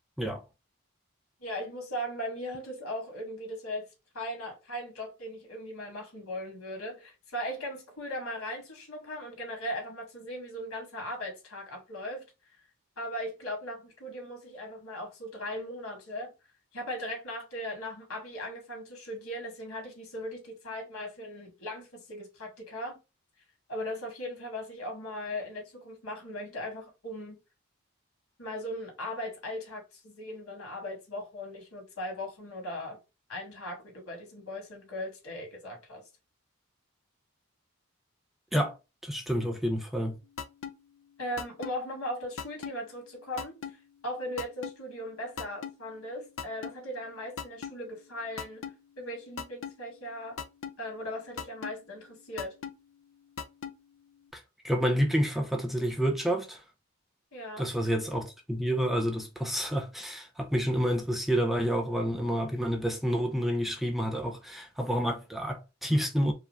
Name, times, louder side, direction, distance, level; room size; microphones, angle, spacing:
voice 1, 1.4-3.9 4.1-12.2 13.0-16.3 16.7-23.0 23.7-27.4 28.4-33.0 33.3-36.0 41.2-43.5 44.0-48.7 49.0-50.4 50.8-52.5 57.3-57.7, equal, 85° left, 2.2 m, -38 dB
voice 2, 39.0-40.2 54.3-56.6 57.6-66.3, equal, ahead, 0.6 m, -29 dB
sound 1, 40.4-40.7 41.4-41.7 42.4-42.7 43.4-43.7 44.4-44.7 45.4-45.7 46.4-46.7 47.4-47.7 48.4-48.7 49.4-49.7 50.4-50.7 51.4-51.7 52.4-52.7 53.4-53.7, left 7 dB, 65° left, 0.6 m, -36 dB
4.8 x 2.5 x 3.3 m
head